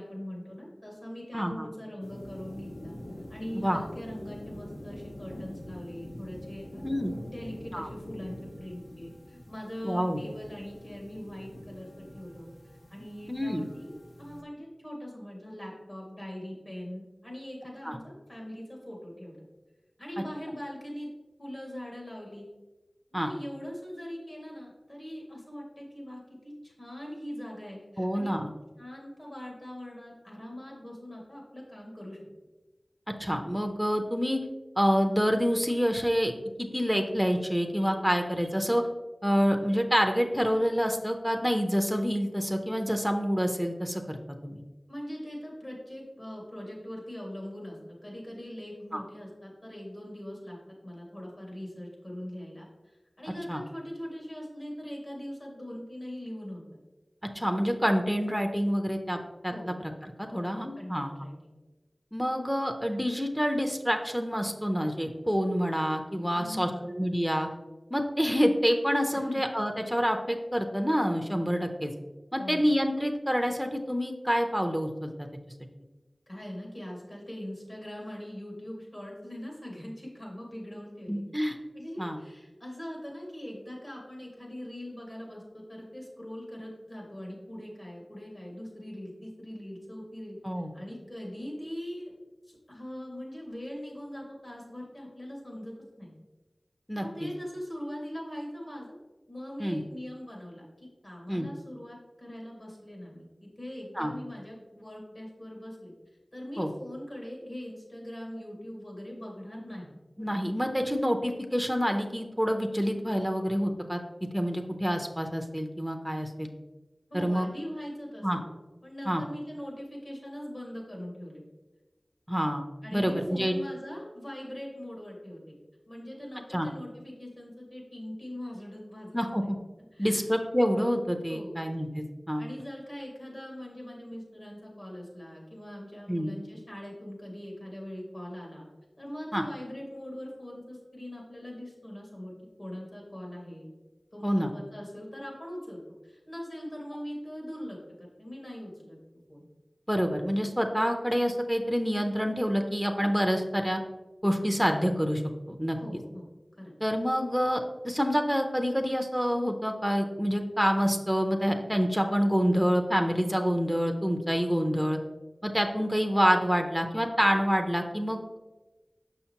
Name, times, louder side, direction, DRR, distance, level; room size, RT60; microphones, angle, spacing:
voice 1, 0.0-2.9 3.3-19.4 20.0-21.1 21.4-22.5 23.1-28.3 28.8-32.2 44.9-50.6 50.8-56.8 59.5-59.8 60.3-61.5 66.3-66.9 69.1-69.4 72.4-72.7 76.3-90.4 90.7-92.1 92.5-96.1 97.0-99.0 99.3-105.9 106.3-109.9 117.1-118.5 118.8-121.4 122.8-125.5 125.9-129.5 129.9-130.2 131.3-131.6 132.4-138.7 139.0-143.7 144.1-149.0 149.3-149.5 155.7-156.3 156.6-156.7, equal, 45° left, -2 dB, 2.0 m, -41 dB
voice 2, 1.3-1.7 3.5-3.8 6.8-7.1 7.7-7.9 9.8-10.2 13.3-13.6 17.8-18.0 23.1-23.3 28.0-28.5 33.2-34.4 34.8-36.3 36.6-38.8 39.2-44.6 48.9-49.0 53.5-53.6 57.3-59.7 60.2-61.1 62.1-67.5 67.9-71.9 72.3-75.1 81.1-81.6 82.0-82.2 90.4-90.7 96.9-97.3 99.6-99.8 101.3-101.5 104.0-104.1 106.6-106.7 110.2-114.0 114.3-116.5 117.1-117.5 118.2-118.4 119.1-119.2 122.3-122.6 122.9-123.6 126.5-126.7 129.1-129.4 130.0-132.4 136.1-136.3 139.3-139.4 144.2-144.5 149.9-153.8 154.2-155.2 155.5-155.8 156.8-165.0 165.4-168.4, equal, ahead, 4 dB, 0.5 m, -27 dB
sound 1, 2.0-14.4, left 1 dB, 70° left, 0.9 m, -45 dB
6.3 x 5.6 x 2.9 m, 1.2 s
wide cardioid pair, 60°, 0 cm